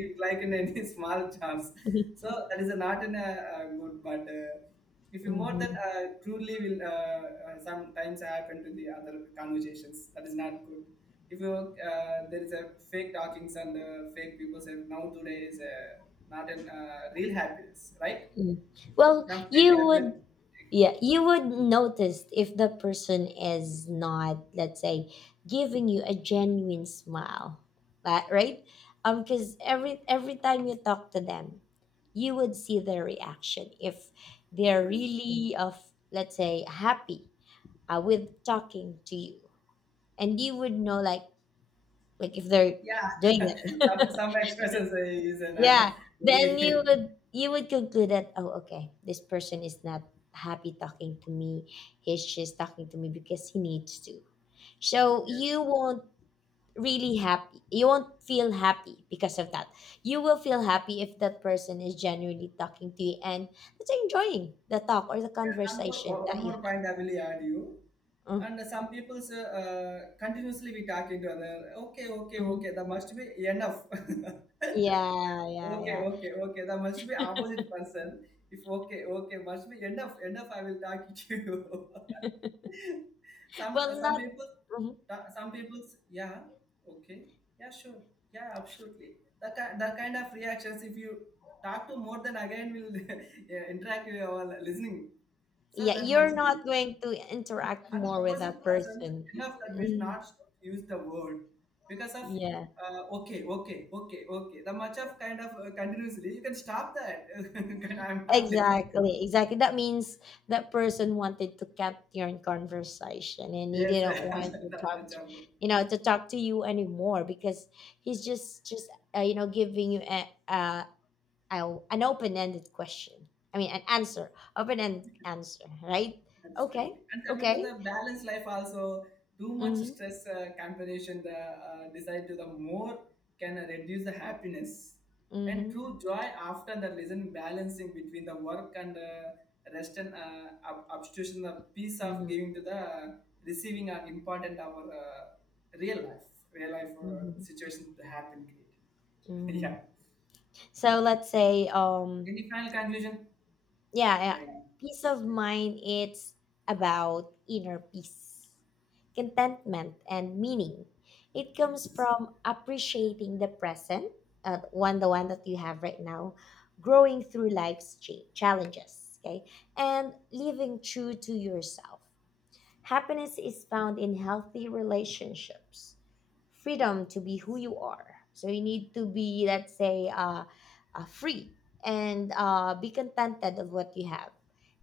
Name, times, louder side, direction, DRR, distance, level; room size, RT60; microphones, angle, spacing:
voice 1, 0.0-1.9 2.2-4.6 5.1-10.8 11.3-16.0 16.3-18.2 19.3-20.0 20.5-20.7 34.8-35.0 42.8-45.7 46.2-46.8 55.3-55.4 65.4-67.7 68.4-75.0 75.3-75.4 75.6-78.2 78.6-82.3 82.7-84.5 85.1-86.5 86.8-87.3 87.6-88.0 88.3-89.1 89.4-91.2 91.6-95.1 95.8-96.6 97.9-100.3 100.6-101.4 101.9-102.4 102.8-108.8 113.7-115.4 126.4-126.8 127.1-129.1 129.4-133.0 133.4-134.8 135.5-139.3 139.7-143.2 143.4-145.3 145.7-146.2 146.5-148.6 149.5-149.8 152.3-153.2 154.3-154.6, equal, 15° right, 3 dB, 5.2 m, -37 dB
voice 2, 5.3-5.7 18.4-20.1 20.7-27.6 28.0-31.6 32.1-35.8 36.1-37.2 37.9-39.3 40.2-41.2 42.2-42.8 43.2-43.5 43.8-44.1 45.6-45.9 46.2-47.1 47.3-50.0 50.3-54.2 54.6-56.0 56.8-57.4 57.7-58.9 59.2-66.2 66.4-66.5 68.3-68.5 72.4-72.6 74.7-76.0 82.2-82.3 83.5-84.2 84.7-84.9 95.8-99.2 99.8-100.1 102.3-102.7 108.3-111.5 111.8-114.5 114.8-115.0 115.3-118.8 119.1-120.9 121.5-123.1 123.5-126.1 126.6-126.9 127.3-127.7 129.6-129.9 135.3-135.7 142.0-142.3 147.0-147.5 149.3-149.7 150.5-152.3 153.9-154.4 154.8-156.1 156.7-158.0 159.2-160.8 161.3-164.1 164.4-166.3 166.8-167.8 168.0-168.8 169.2-172.0 172.8-175.9 176.7-178.0 178.4-180.4 180.9-181.4 181.8-184.3, left 7 dB, 40° left, 10 dB, 0.6 m, -29 dB
16.5 x 8.6 x 2.3 m, 0.36 s
supercardioid pair, 90°, 0 cm